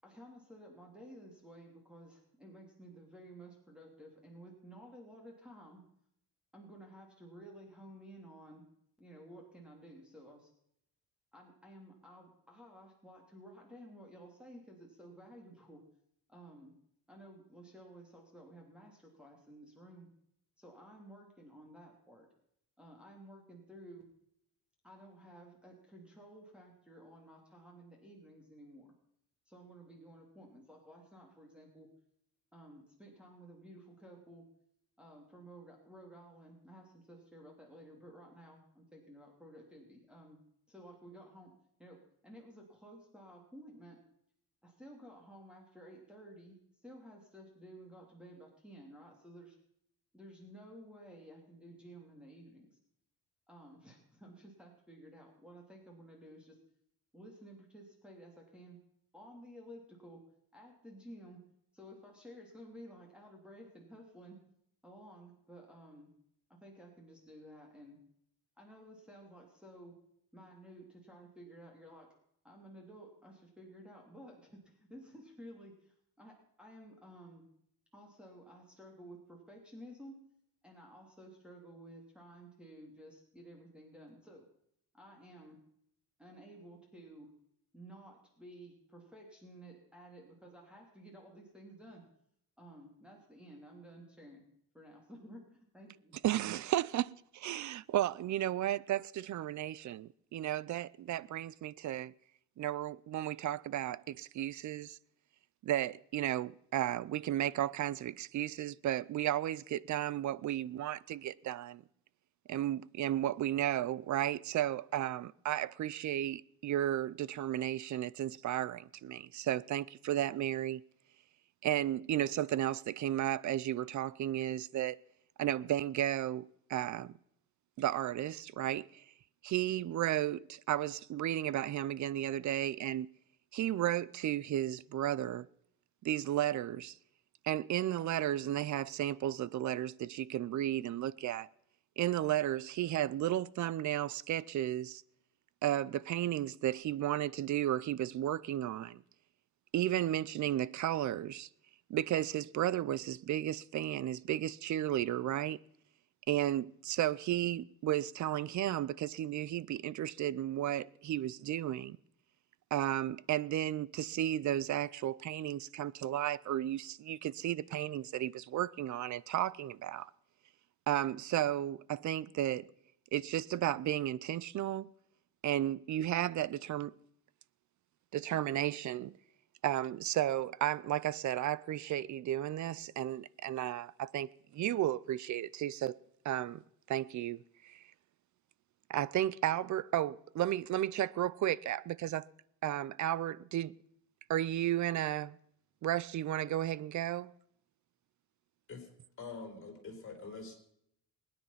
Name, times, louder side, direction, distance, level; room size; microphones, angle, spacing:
voice 1, 0.0-5.8 6.5-8.7 9.0-10.5 11.3-15.8 16.3-16.7 17.1-20.1 20.6-22.3 22.8-24.1 24.8-28.9 29.5-31.9 32.5-34.4 35.0-40.4 40.7-41.5 41.8-42.0 42.2-44.0 44.6-46.6 46.8-49.5 50.1-52.8 53.5-56.6 57.1-58.8 59.1-60.2 60.5-61.4 61.7-64.4 64.8-66.1 66.6-68.0 68.6-70.0 70.3-72.1 72.4-77.4 77.9-80.2 80.6-84.4 84.9-85.6 86.2-87.3 87.7-92.0 92.6-94.4 94.7-96.2, right 1 dB, 5° right, 3.1 m, -54 dB
voice 2, 96.2-102.1 102.6-105.0 105.6-111.8 112.5-120.8 121.6-125.0 125.4-127.1 127.8-129.0 129.4-133.1 133.5-135.5 136.0-137.0 137.4-141.5 142.0-145.0 145.6-149.0 149.7-151.5 151.9-155.6 156.3-162.0 162.7-170.1 170.9-172.7 173.1-174.9 175.4-177.0 178.1-179.2 179.6-186.0 186.2-186.6 186.9-187.8 188.9-192.3 192.6-193.8 194.3-195.4 195.8-197.3, right 12 dB, 50° right, 0.5 m, -33 dB
voice 3, 199.2-200.6, left 4 dB, 35° left, 4.0 m, -45 dB
21.0 x 9.9 x 5.7 m
cardioid pair, 145°, 38 cm